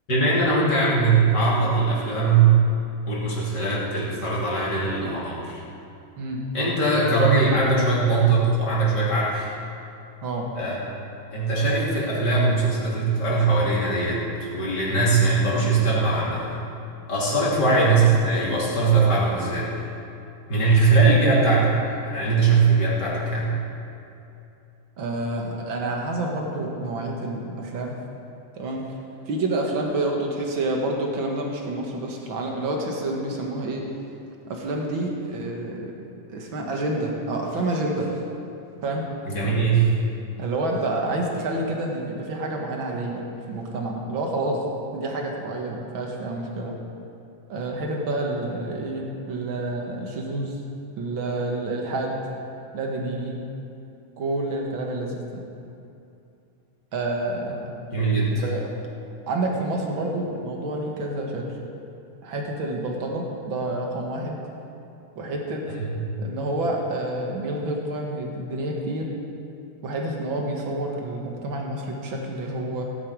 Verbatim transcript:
بما ان انا وانت يعني بنتعرض للافلام والمسلسلات اللي بتتعرض علينا ليل نهار، امم انت كراجل عندك شويه منطق وعندك شويه عقل. اه آه، انت شايف الافلام والمسلسلات اللي بتتعرض حوالينا ديت واللي الناس ما يقدرش يستغنوا عنها اثرت في وعي الناس ازاي واثرت في افعالهم ازاي من ال- خلال البيئه بتاعتك، يعني اللي انت شايفه في البيئه بتاعتك يعني. آه، يعني على حسب برضو نوعية الأفلام. تمام. في كده أفلام برضو تحس هي برضو الكلام ده مش في مصر بس في العالم، اللي هو تحس إن بيسموها إيه، أفلام دي آه اسمها أجندة أو أفلام أجندة. فاهم؟ جميل. اللي هو أنت عايز تخلي كده إن يبقى في حاجة معينة عادية في المجتمع، اللي هو خلاص دي حاجة طبيعية ما فيهاش فيها مشكلة. آه، حتة بقى ال- إيه ال- الشذوذ، ال- الإلحاد، لا ده ديني، كل الكلام اللذيذ ده. آه جميل جدا. وعندك في مصر برضو الموضوع ليه كذا شكل. حتة البلطجة ده رقم واحد، وحتة إن هو آه بيلغي القيم الدينية كتير، وحتة إن هو بيصور المجتمع المصري بشكل هو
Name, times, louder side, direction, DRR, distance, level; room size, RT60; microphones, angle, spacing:
voice 1, 0.1-2.6 3.1-5.6 6.5-9.5 10.5-10.8 11.3-16.6 17.1-19.7 20.5-21.8 22.0-23.6 39.2-40.0 57.9-58.4 65.7-66.0, right 3 dB, 35° left, -6 dB, 3.0 m, -21 dB
voice 2, 6.2-6.5 10.2-10.5 17.5-17.8 25.0-28.0 28.6-28.8 29.3-33.8 34.5-35.9 36.3-38.1 38.8-39.0 40.4-44.6 44.9-46.7 47.5-50.6 51.0-52.2 52.7-53.4 54.2-55.4 56.9-57.6 58.4-58.6 59.3-61.5 62.2-64.4 65.2-65.6 66.2-69.1 69.8-72.8, right 2 dB, 50° right, 0 dB, 1.8 m, -28 dB
17.0 x 9.9 x 4.7 m, 2.7 s
omnidirectional pair, 3.7 m